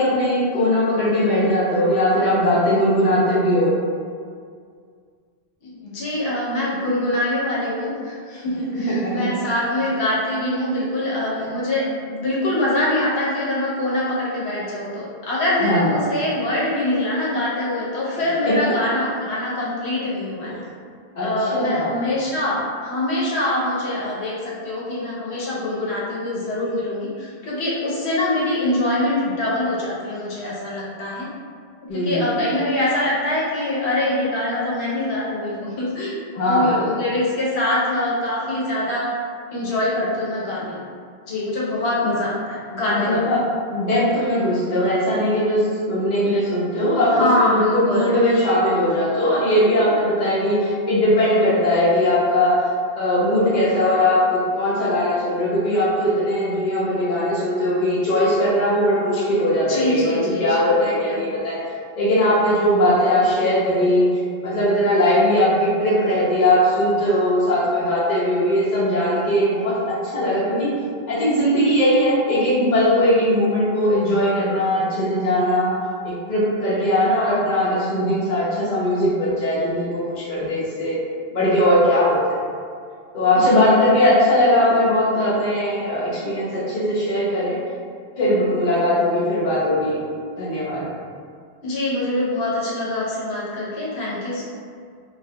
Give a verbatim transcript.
अपने एक कोना पकड़ के बैठ जाते हो या फिर आप गाते गुनगुनाते भी हो? जी अ, मैं गुनगुनाने वाली हूँ। मैं साथ में गाती भी हूँ बिल्कुल अ, मुझे बिल्कुल मज़ा नहीं आता कि अगर मैं कोना पकड़ के बैठ जाऊँ तो। अगर मेरे हाँ। मुँह से एक वर्ड भी निकला ना गाते हुए तो फिर मेरा गाना गाना कंप्लीट नहीं हुआ है। अ, अच्छा। मैं हमेशा, हमेशा आप मुझे अ, देख सकते हो कि मैं हमेशा गुनगुनाती हुई ज़रूर मिलूँगी क्योंकि उससे ना मेरी एन्जॉयमेंट डबल हो जाती है, मुझे ऐसा लगता है। क्योंकि अ, हुँ। कहीं न कहीं ऐसा लगता है कि अरे! ये गाना तो मैं ही गा रही हूँ। म्यू हाँ। लिरिक्स के साथ अ, काफ़ी ज़्यादा एन्जॉय करती हूँ मैं गाने को। जी, मुझे बहुत म मज़ा आता है गाते मतलब वक़्त। आप डेप्थ में घुसते हो, ऐसा नहीं कि बस सुनने के लिए सुनते हो, आप उसमें हाँ, बिल्कुल बिल्कुल। मूड में शामिल हो जाते हो और ये भी आपने बताया कि इट डिपेंड करता है कि आपका अ, मूड कैसा है और आप कौन-सा गाना सुन रहे हो क्योंकि आप तो इतने दुनिया भर के गाने सुनते हो कि चॉइस करना भी बड़ा मुश्किल हो जाता है जी, कई बार जी, कि जी, क्या जी। बताएँ, क्या नहीं बताएँ। लेकिन आपने जो बातें आज शेयर करी, मतलब इतना लाइवली आपकी ट्रिप रहती है, आप सुनते हो, साथ में गाते भी हो, ये सब जान के बहुत अच्छा लगा क्योंकि आई थिंक ज़िंदगी यही है, एक-एक पल को, एक-एक मोमेंट को एन्जॉय करना, चिल जाना, एक ट्रिप करके आना और अपना अगर सूदिंग सा अच्छा-सा म्यूज़िक बज जाए जो दिल को खुश कर दे, इससे बढ़ के और क्या होता है। तो आपसे जी। बात करके अच्छा लगा, आपने बहुत अपने अ, एक्सपीरियंस अच्छे से शेयर करे। फिर मुलाकात होगी, फिर बात होगी। धन्यवाद। जी, मुझे भी बहुत अच्छा लगा आपसे बात करके। Thank you so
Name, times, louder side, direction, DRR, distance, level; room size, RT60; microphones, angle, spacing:
voice 1, 0.0-3.8 8.7-9.3 15.6-15.9 18.5-18.9 21.2-22.0 31.9-32.4 36.3-36.8 42.9-43.5 43.7-52.7 52.9-61.6 62.0-70.8 71.1-75.7 76.0-81.0 81.3-82.4 83.1-87.6 88.2-90.0 90.4-90.8, left 1 dB, 50° left, -9 dB, 0.6 m, -19 dB
voice 2, 5.6-20.5 21.2-31.3 31.9-39.1 39.5-40.8 41.3-43.3 47.1-48.2 59.6-61.3 83.4-83.7 91.6-94.4, left 1 dB, 80° left, -6 dB, 0.9 m, -24 dB
2.3 x 2.1 x 2.7 m, 2.1 s
omnidirectional pair, 1.1 m